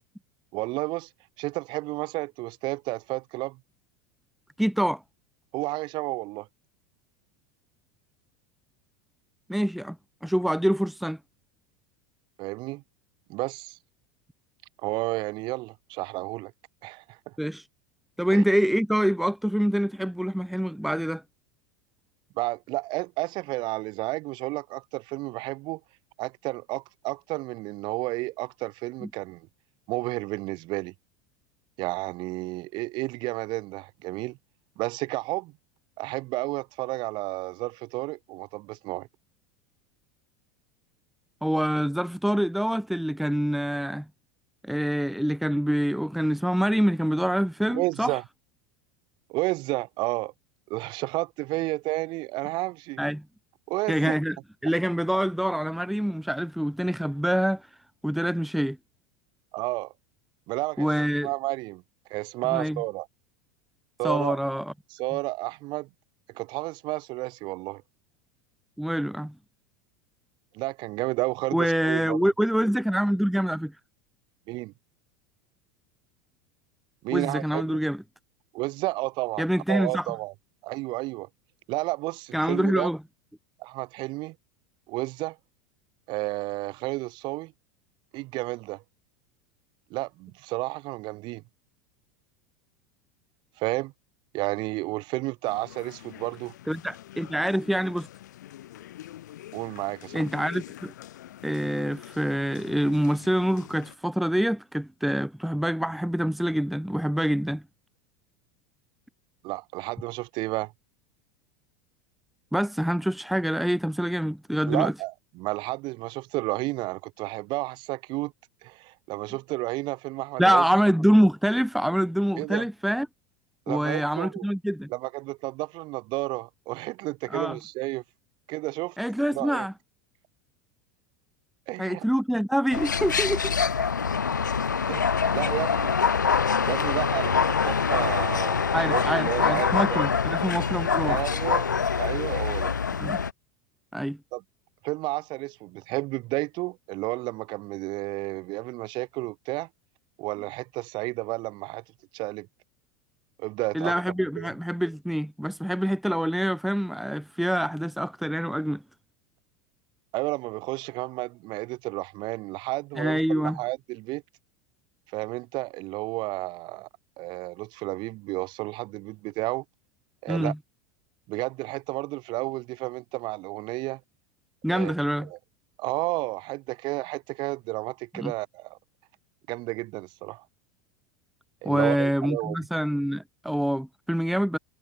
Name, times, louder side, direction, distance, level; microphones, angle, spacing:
voice 1, 0.5-1.1 1.4-3.6 5.5-6.5 12.4-12.8 13.3-13.8 14.8-16.5 16.8-17.3 18.3-18.4 22.4-25.8 26.2-29.5 29.9-30.9 31.8-34.4 34.8-35.5 36.0-39.1 47.7-48.2 49.3-50.3 50.7-53.0 53.7-54.1 59.5-59.9 60.5-60.9 61.2-61.8 62.1-63.1 64.0-64.4 64.9-65.9 66.3-67.8 70.5-72.2 74.5-74.7 77.0-77.8 78.5-80.3 80.6-81.3 81.7-82.9 83.6-84.3 84.9-85.4 86.1-87.5 88.1-88.8 89.9-91.4 93.6-93.9 94.3-96.5 99.5-100.3 109.4-110.7 114.7-118.3 118.6-120.6 122.4-122.6 123.7-124.5 124.9-128.0 128.5-129.0 129.3-129.7 131.7-132.0 134.9-135.1 135.3-136.0 136.7-140.0 141.1-141.7 142.0-142.7 144.3-144.4 144.8-149.7 150.2-151.8 152.1-152.5 153.4-153.9 154.4-154.5 160.1-164.2 165.1-166.9 167.2-169.6 170.2-170.5 171.3-174.0 174.7-174.9 175.3-175.4 175.8-178.8 179.5-180.4 181.6-182.6, right 22 dB, 50° right, 4.5 m, -31 dB
voice 2, 4.6-5.0 9.5-10.0 10.2-11.2 17.4-17.6 18.2-21.2 29.0-29.1 41.4-44.1 44.6-48.2 53.0-53.2 53.9-54.4 54.6-57.7 58.0-58.8 60.8-61.3 62.5-62.8 64.0-64.7 68.8-69.3 71.5-73.7 77.1-78.0 79.4-80.1 82.3-83.0 96.7-98.1 100.1-100.9 101.4-107.6 112.5-114.9 120.4-123.1 123.7-124.9 127.3-127.6 129.0-129.7 131.8-133.5 138.7-141.2 143.0-143.2 143.9-144.2 153.7-158.8 163.0-163.6 170.3-170.6 174.6-175.3 178.2-178.3 181.6-184.6, equal, ahead, 1.2 m, -26 dB
sound 1, 95.5-104.0, left 13 dB, 75° left, 7.6 m, -45 dB
sound 2, 132.7-143.3, left 6 dB, 90° left, 2.9 m, -25 dB
hypercardioid pair, 85°, 10 cm